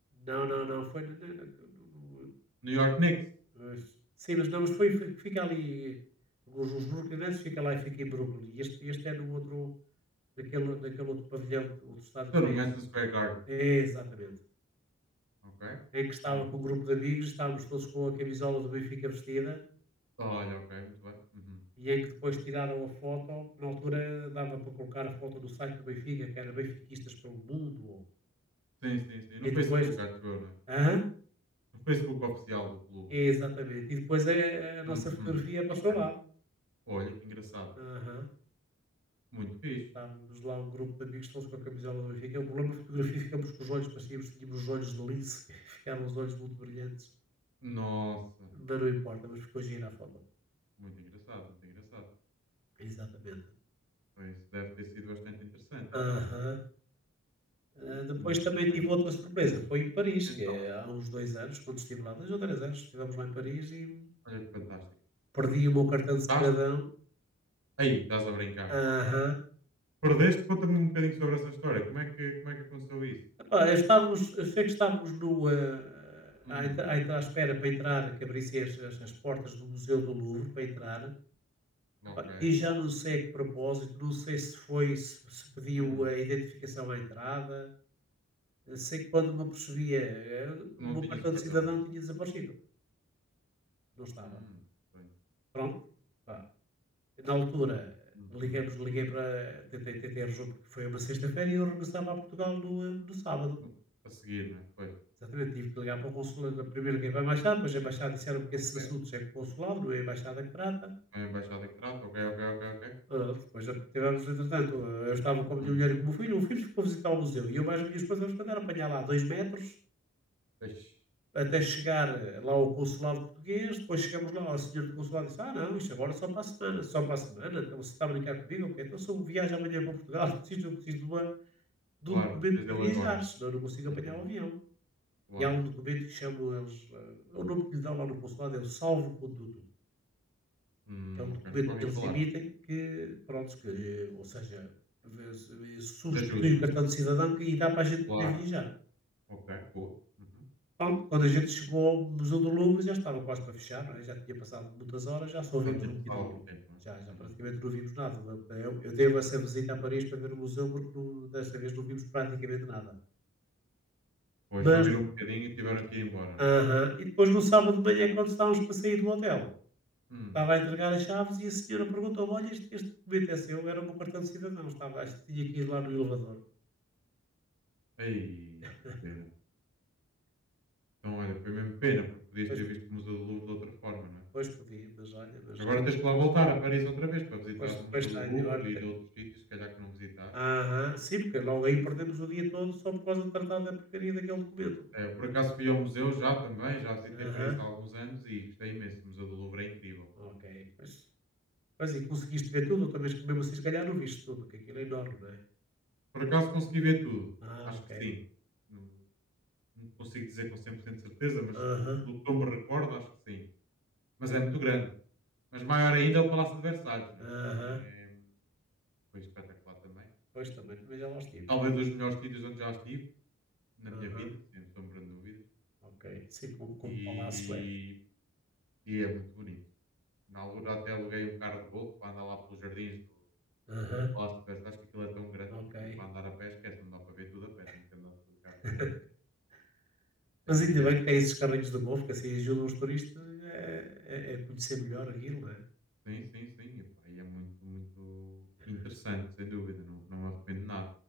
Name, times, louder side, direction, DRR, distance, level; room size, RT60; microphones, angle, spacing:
voice 1, 0.2-2.3 3.6-3.8 4.2-6.0 6.5-9.7 10.5-12.6 13.5-14.3 15.9-19.6 21.8-28.0 29.4-29.9 30.7-31.0 33.1-36.1 37.7-38.3 39.9-46.9 48.5-50.1 52.8-53.4 55.9-56.6 57.8-64.1 65.3-66.8 68.7-69.4 73.5-81.1 82.2-87.7 88.7-92.4 94.0-94.4 95.5-95.7 96.3-96.4 97.2-97.9 98.3-103.6 105.2-110.9 113.1-119.7 121.3-131.3 132.0-134.5 135.4-139.5 141.1-144.7 145.0-148.7 150.8-156.2 156.8-162.9 164.6-164.9 166.4-169.5 170.3-176.4 178.6-179.0 182.5-182.6 184.3-185.6 187.6-188.6 190.3-194.7 197.1-197.6 200.2-201.0 201.8-204.4 204.7-205.4 207.4-208.0 211.5-212.0 214.3-214.4 217.2-217.8 220.3-221.4 223.9-224.3 226.0-227.6 233.7-234.1 235.5-236.0 237.7-237.8 238.6-238.9 240.5-245.6, equal, 30° right, 2 dB, 6.1 m, -33 dB
voice 2, 2.6-3.1 12.3-13.4 15.6-15.8 16.3-16.4 20.2-21.6 28.8-29.7 30.0-30.5 31.9-33.1 34.9-35.3 36.9-37.7 39.3-39.8 47.6-48.5 50.8-52.0 54.2-56.2 58.2-58.3 59.4-59.5 60.3-60.5 64.2-64.8 66.3-66.4 67.8-68.7 70.0-73.2 76.4-76.8 82.0-82.4 85.8-86.0 90.8-91.2 94.2-94.6 94.9-95.1 98.1-98.6 103.6-103.7 104.2-104.9 108.7-108.9 111.1-112.9 115.6-115.8 120.6-120.8 132.1-132.3 132.7-133.2 134.1-134.2 135.3-135.5 140.9-142.1 146.1-146.4 148.1-148.3 149.3-149.9 150.3-150.4 155.6-155.7 156.1-156.8 157.1-157.3 164.5-166.4 170.1-170.4 178.0-178.6 179.0-179.2 181.0-182.1 182.3-184.2 185.6-189.3 189.5-190.3 194.9-200.1 206.1-207.3 207.6-208.2 208.7-209.0 209.8-211.6 212.0-213.4 214.2-214.9 215.5-217.2 217.6-218.2 219.1-219.2 219.7-220.0 221.5-223.0 223.8-224.3 224.5-225.4 226.8-227.9 228.9-229.6 230.3-232.9 234.1-235.5 236.0-238.1 238.7-238.8 246.0-250.8, right 1 dB, 90° right, 4 dB, 7.0 m, -34 dB
25.5 x 13.0 x 2.8 m, 0.43 s
head